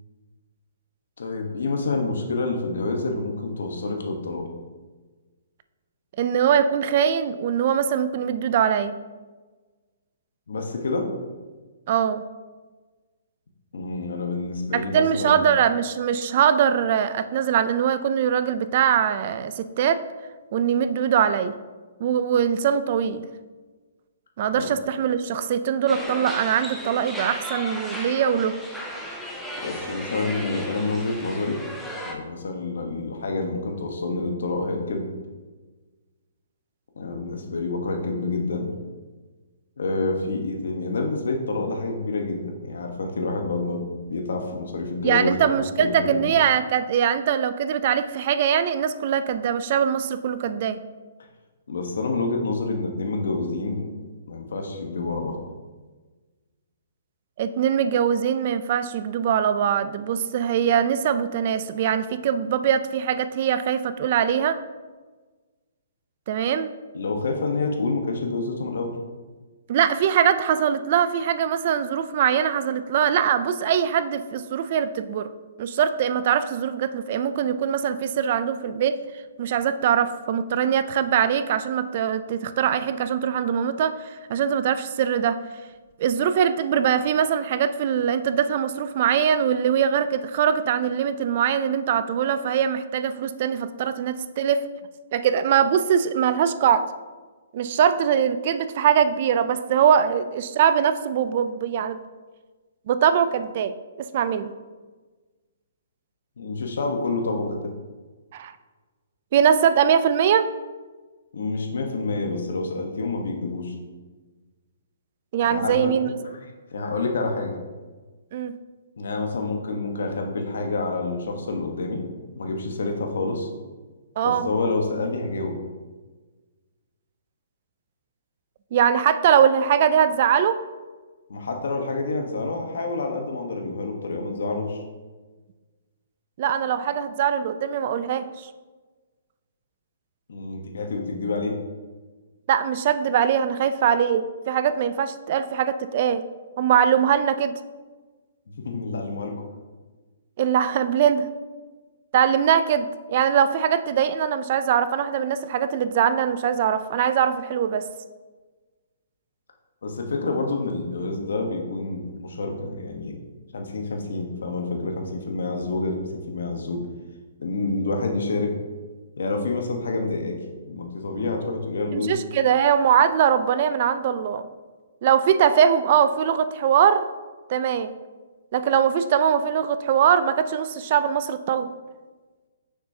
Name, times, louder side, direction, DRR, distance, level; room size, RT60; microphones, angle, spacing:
voice 1, 1.2-4.5 10.5-11.1 13.7-15.5 24.5-24.7 29.6-31.6 32.0-35.1 36.9-38.7 39.8-45.3 45.8-46.3 51.7-53.9 54.3-55.4 66.9-68.9 106.4-107.7 111.3-113.7 115.4-115.9 116.7-117.5 119.0-122.0 122.4-123.5 124.2-125.5 131.3-134.8 140.3-141.6 148.6-149.3 159.8-163.2 163.5-166.8 167.4-168.5 169.2-170.4 170.7-172.2, left 3 dB, 80° left, 3 dB, 1.1 m, -28 dB
voice 2, 6.2-8.9 11.9-12.2 14.7-20.0 20.5-21.5 22.0-23.2 24.4-28.6 45.0-50.8 57.4-64.6 66.3-66.7 69.7-75.3 75.6-79.0 79.4-85.4 86.0-94.6 95.1-96.9 97.5-102.0 102.9-104.5 108.3-108.5 109.3-110.5 115.3-116.1 118.3-118.5 124.2-124.5 128.7-130.6 136.4-138.5 142.5-146.2 146.6-147.5 150.4-151.3 152.1-157.9 171.9-174.4 175.0-177.1 177.5-177.9 178.5-181.7, right 8 dB, 40° right, 12 dB, 0.3 m, -22 dB
sound 1, 25.9-32.1, equal, ahead, 0.6 m, -35 dB
6.2 x 6.0 x 2.8 m, 1.3 s
hypercardioid pair, 160°, 0 cm